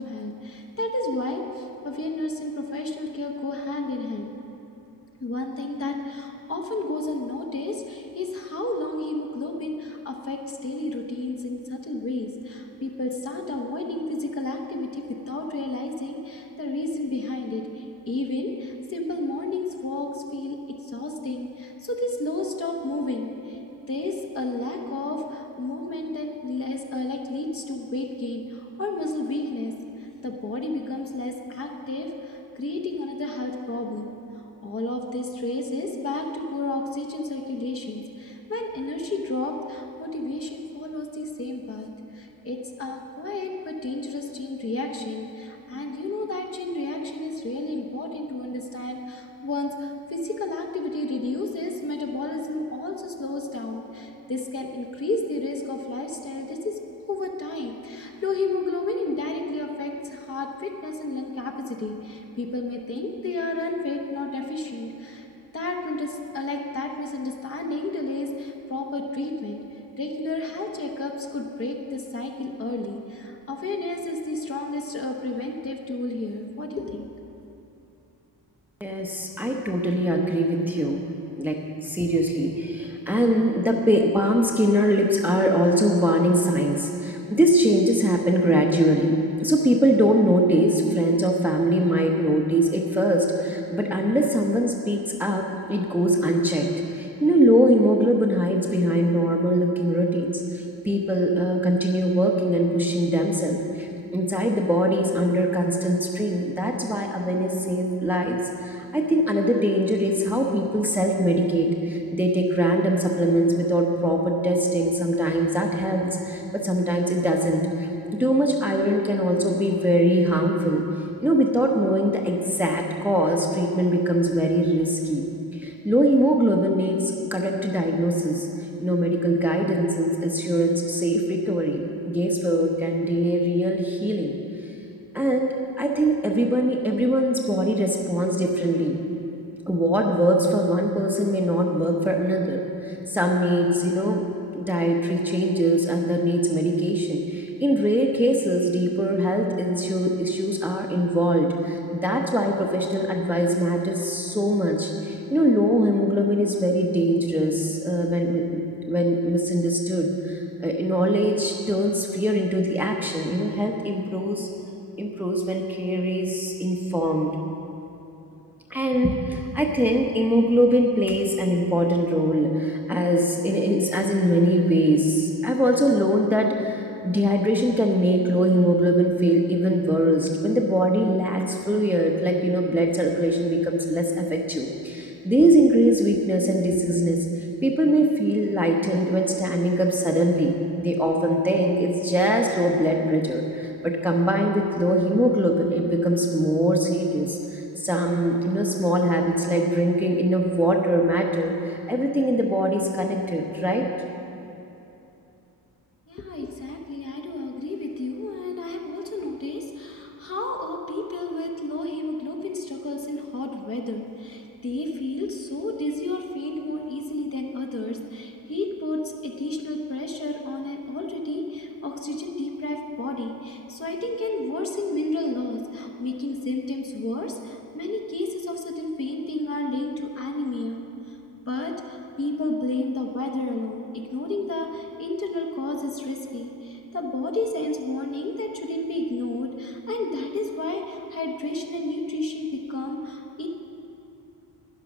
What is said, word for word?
health. That is why awareness and professional care go hand in hand. One thing that often goes unnoticed is how long hemoglobin affects daily routines in subtle ways. People start avoiding physical activity without realizing the reason behind it. Even simple mornings walks feel exhausting, so they slow stop moving. There's a lack of movement that less uh, like leads to weight gain or muscle weakness. The body becomes less active, creating another health problem. All of this traces back to poor oxygen circulations. When energy drops, motivation follows the same path. It's a quiet but dangerous chain reaction, and you know that chain reaction is really important to understand. Once physical activity reduces, metabolism also slows down. This can increase the risk of lifestyle disease over time. Low hemoglobin indirectly affects heart fitness and lung capacity. People may think they are unfit, not efficient. That, misunderst- uh, like that misunderstanding delays proper treatment. Regular health checkups could break this cycle early. Awareness is the strongest uh, preventive tool here. What do you think? Yes, I totally agree with you. Like, seriously. And the pa- palm skin or lips are also warning signs. These changes happen gradually. So, people don't notice, friends or family might notice it first, but unless someone speaks up, it goes unchecked. You know, low hemoglobin hides behind normal looking routines. People uh, continue working and pushing themselves. Inside the body is under constant strain. That's why awareness saves lives. I think another danger is how people self medicate. They take random supplements without proper testing. Sometimes that helps, but sometimes it doesn't. Too much iron can also be very harmful. You know, without knowing the exact cause, treatment becomes very risky. Low hemoglobin needs correct diagnosis, you know, medical guidance and assurance safe recovery. Guesswork can delay real healing. And I think everyone everyone's body responds differently. What works for one person may not work for another. Some needs, you know, dietary changes, other needs medication. In rare cases, deeper health issue, issues are involved. That's why professional advice matters so much. You know, low hemoglobin is very dangerous uh, when when misunderstood. Uh, knowledge turns fear into the action. You know, health improves improves when care is informed. And I think hemoglobin plays an important role as in, in- as in many ways. I've also learned that dehydration can make low hemoglobin feel even worse when the body lacks fluid, like you know, blood circulation becomes less effective. These increase weakness and dizziness. People may feel lightened when standing up suddenly. They often think it's just low blood pressure, but combined with low hemoglobin, it becomes more serious. Some, you know, small habits like drinking enough water matter. Everything in the body is connected, right? Yeah, exactly. I do agree with you, and I have also noticed how uh, people with low hemoglobin struggles in hot weather. They feel so dizzy or faint more easily than others. Heat puts additional pressure on an already oxygen deprived body. Sweating can worsen mineral loss, making symptoms worse. Many cases of sudden fainting are linked to anemia. But people blame the weather alone. Ignoring the internal cause is risky. The body sends warning that shouldn't be ignored, and that is why hydration and nutrition become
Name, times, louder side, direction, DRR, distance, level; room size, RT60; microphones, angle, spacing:
voice 1, 0.0-4.3 5.2-23.6 23.9-29.7 30.2-34.1 34.6-41.9 42.1-56.8 57.1-65.3 65.5-69.6 70.0-77.1 206.1-230.8 231.5-243.5, left 2 dB, 35° left, 2 dB, 0.9 m, -31 dB
voice 2, 78.8-81.0 81.4-117.9 118.2-120.8 121.2-125.3 125.6-128.5 128.8-134.3 135.1-139.0 139.7-144.2 144.5-164.5 165.0-167.4 168.7-187.3 187.6-203.9, equal, 5° right, 0 dB, 0.8 m, -22 dB
11.5 x 10.5 x 6.0 m, 2.9 s
wide cardioid pair, 155°, 40 cm